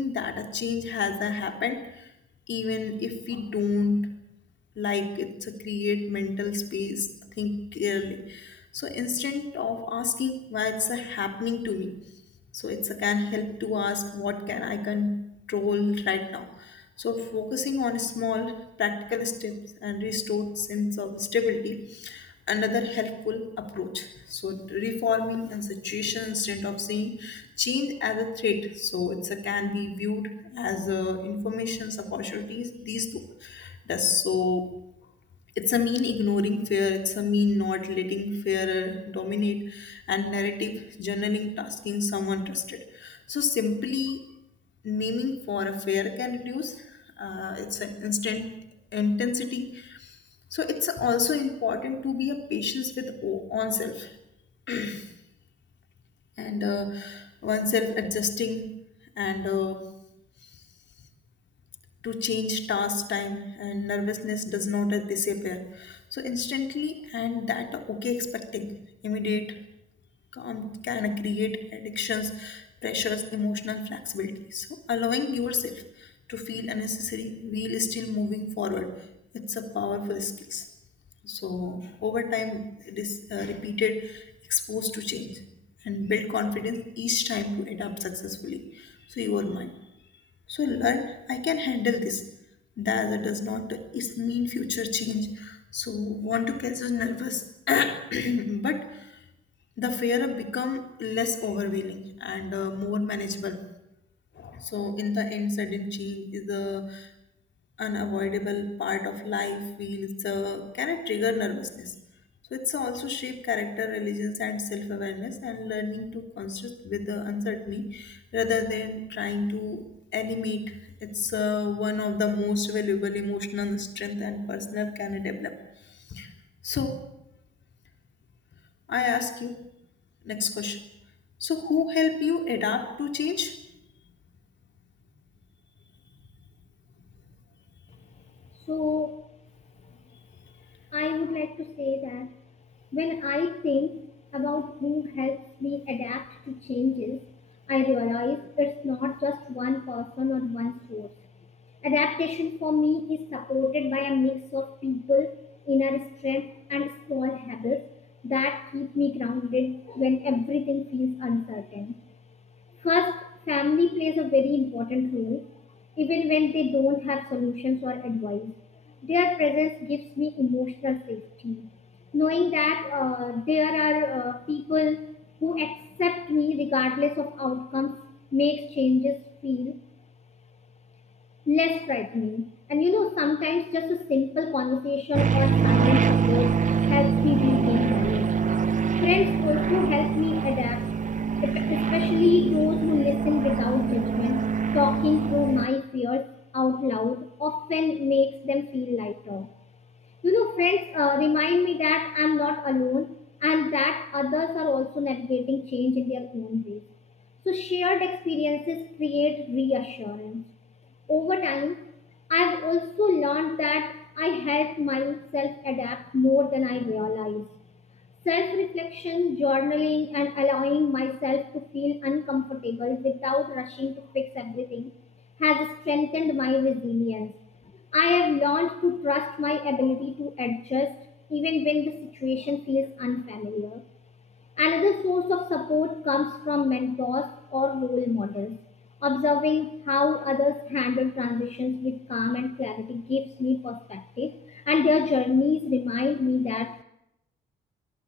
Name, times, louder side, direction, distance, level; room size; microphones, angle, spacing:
voice 1, 0.0-2.1 2.5-4.0 4.8-7.1 7.4-11.9 12.5-15.2 15.5-34.6 35.6-44.2 44.8-48.5 48.9-50.2 50.5-54.2 54.7-55.1 56.4-58.7 59.2-59.8 60.4-60.5 62.0-68.7 69.0-69.6 70.3-78.9 79.3-80.7 81.2-85.4 85.8-89.7 90.5-92.2 92.8-99.2 99.8-103.6 104.4-107.1 107.8-111.9 112.5-119.8 120.1-120.7 121.0-125.5 126.1-126.3 126.6-127.0 128.9-129.5 130.2-130.8 131.4-133.6, left 5 dB, 60° left, 3.7 m, -29 dB
voice 2, 138.7-139.3 140.9-142.3 142.9-144.1 144.3-147.2 147.7-151.1 151.8-155.4 155.7-157.9 158.2-161.9 162.8-165.5 166.0-168.5 169.0-171.6 172.1-175.1 175.4-178.0 178.3-179.8 181.5-186.6 186.9-188.3 189.0-191.0 191.4-199.5 200.2-206.8 207.5-210.4 211.1-211.9 212.3-217.5 218.2-224.9 225.4-227.3 227.9-231.0 231.3-233.8 234.6-238.6 239.0-246.8, left 5 dB, 30° left, 1.0 m, -26 dB
sound 1, 185.1-195.7, right 6 dB, 35° right, 0.9 m, -24 dB
23.5 x 22.5 x 8.7 m
supercardioid pair, 50°, 21 cm